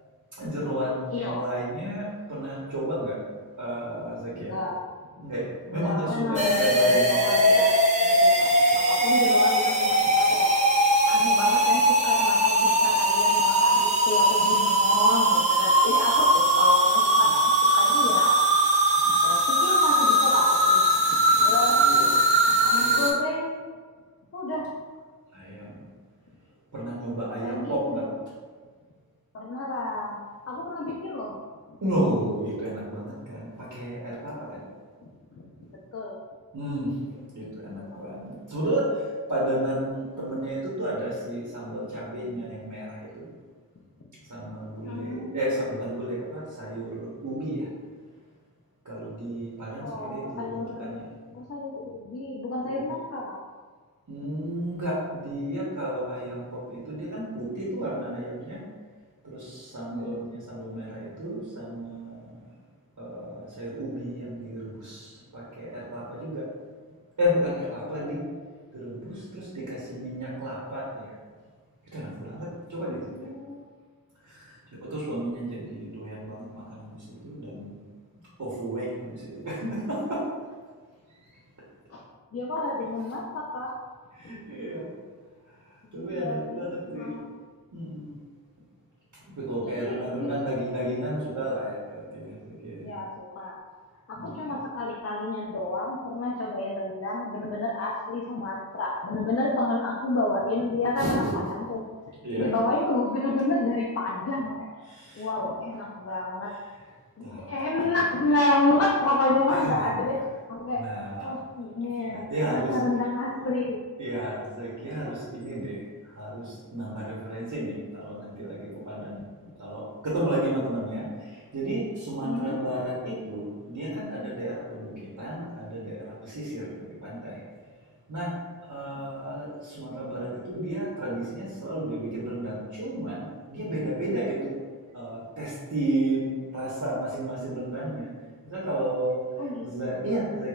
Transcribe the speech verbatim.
Jeroan yang Iya. lainnya pernah coba nggak, eee, Zak ya? Enggak. Nggak ya? Memang Nggak nggak pernah suka ya kayak bener-bener bayi? pokoknya tidak nggak suka. Apapun di luar itu aku nggak suka, kayak aneh banget kan suka kenapa bisa kalian makan itu, aku bingung gitu kan. Jadi aku kalau misalnya suka nggak suka dia, ya kecil masih bisa lah aku ya ayam goreng, udah. Ayam. Pernah nyoba ayam Lagi pop nggak? pernah lah. Aku pernah bikin loh. Wow, itu enak banget kan? Pakai air kelapa kan? Betul. Hmm, itu enak banget. Sebetulnya padanan temennya itu tuh ada si sambal cabenya yang merah itu sama gulai, Hmm. eh sama bukan gulai apa, sayur ubi ya. Kalau di Padang seperti Oh, itu sayur, bentukannya. oh sayur ubi, bukan sayur nangka. Enggak, dia kalau ayam pop itu dia kan putih tuh warna ayamnya, terus Mm-mm. sambalnya sambal merah itu sama eh, sayur ubi yang direbus pakai air kelapa juga. Eh bukan air kelapa, di direbus terus dikasih minyak kelapa ya. Itu enak banget, coba deh Zak ya. Hmm. Siapa tuh suaminya jadi doyan banget makan habis itu dan overweight habis itu kan. Dia kok ada dengan masak kak. Iya, tapi Iya, enak banget sih. masak. Hmm. Tapi kalau kayak Ini rendang-rendang ini daging-dagingan suka lah ya berarti ya Zak ya. ya suka. Aku Hmm. cuma sekali-kalinya doang pernah cobain rendang, bener-bener asli Sumatera. Bener-bener temen aku bawain, dia kan orang Padang tuh. Iya. Dibawain tuh bener-bener dari Padang. Wow, enak banget. Nah, Enak banget pokoknya mah nggak ada deh. Sampai nah, oh ini berarti rasa harus rendang asli. ya Zaki harus ini deh, harus nambah referensi nih kalau nanti lagi ke Padang. Kalau ketemu lagi sama temennya. Jadi Sumatera Mm-mm. Barat itu dia kan ada daerah perbukitan, ada daerah pesisir di pantai. Nah, eh, Sumatera Barat itu dia tradisinya selalu dibikin rendang. Cuman dia beda-beda itu eh, testing rasa masing-masing rendangnya. Misalnya kalau Oh Za- iya gitu.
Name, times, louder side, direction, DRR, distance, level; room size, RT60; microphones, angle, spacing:
voice 1, 0.4-3.2 3.6-4.6 5.2-7.7 21.3-22.4 22.8-23.1 25.3-25.9 26.7-28.0 31.8-34.6 36.5-36.9 37.3-43.2 44.3-47.7 48.8-51.1 52.6-52.8 54.1-58.6 59.2-62.5 63.0-66.5 67.2-68.2 68.7-71.1 71.9-73.3 74.3-77.8 78.4-80.2 84.1-84.9 85.9-87.1 87.7-88.2 89.4-92.9 94.1-94.5 101.0-101.4 102.2-102.5 104.8-105.3 106.5-106.8 107.2-107.5 107.8-108.1 109.5-109.9 110.8-111.4 112.0-112.8 114.0-119.3 119.6-126.7 127.0-127.4 128.1-128.3 128.7-134.6 134.9-138.1 138.4-140.5, right 1 dB, 60° right, -7 dB, 0.9 m, -32 dB
voice 2, 1.1-1.5 4.3-4.8 5.2-5.3 5.7-10.6 11.1-18.3 19.0-21.8 22.4-23.6 24.3-24.7 27.3-28.1 29.3-30.2 30.5-31.3 34.7-34.8 35.9-36.1 37.8-38.2 44.8-45.6 49.8-51.0 51.3-53.4 59.9-60.2 67.8-68.5 72.9-73.6 81.9-82.0 82.3-83.8 85.9-87.3 89.5-90.5 92.8-93.6 94.1-101.8 102.4-104.7 105.2-106.5 107.2-110.2 110.5-110.8 111.2-113.8 114.9-115.2 122.2-122.6 129.0-129.1 139.4-140.0, left 2 dB, 45° left, -3 dB, 0.4 m, -30 dB
sound 1, 6.3-23.1, equal, 20° right, 0.6 m, -20 dB
4.7 x 2.2 x 2.3 m, 1.5 s
wide cardioid pair, 50°, 36 cm